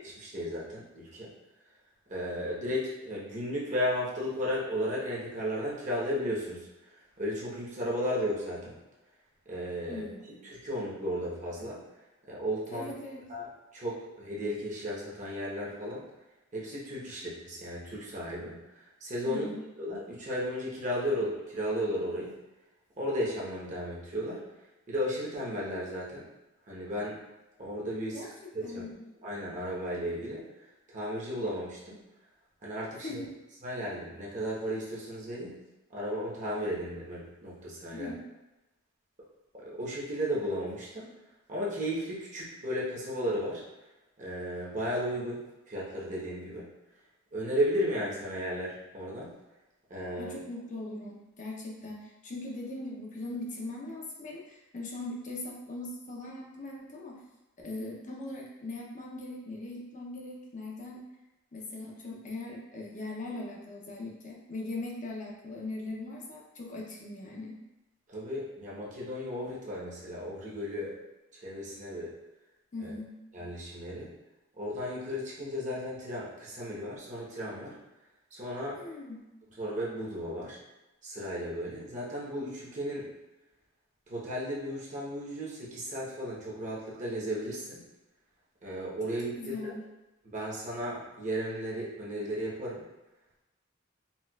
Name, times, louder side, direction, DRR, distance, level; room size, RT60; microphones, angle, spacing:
voice 1, 0.0-1.3 2.1-6.7 7.2-8.8 9.5-11.8 12.3-12.9 13.3-16.0 16.5-18.6 19.0-19.5 19.8-22.3 23.0-24.4 24.9-26.3 26.7-27.2 27.6-28.3 28.5-28.8 29.2-30.4 30.9-32.0 32.6-33.2 33.6-35.5 35.9-38.1 39.5-41.1 41.5-43.6 44.2-46.7 47.3-49.3 49.9-50.4 68.1-70.9 71.3-72.1 72.8-72.9 73.3-74.1 74.6-77.7 78.3-78.8 79.6-80.6 81.0-83.1 84.1-87.8 88.6-89.7 90.2-92.9, equal, 40° right, -5 dB, 0.9 m, -34 dB
voice 2, 9.9-10.4 12.7-13.3 19.2-19.6 28.1-29.0 33.0-33.3 37.9-38.2 50.2-57.2 57.6-61.0 61.5-67.6 72.7-73.1 78.7-79.2 89.3-89.8, left 2 dB, 40° left, -2 dB, 0.5 m, -40 dB
4.2 x 2.3 x 2.3 m, 0.99 s
head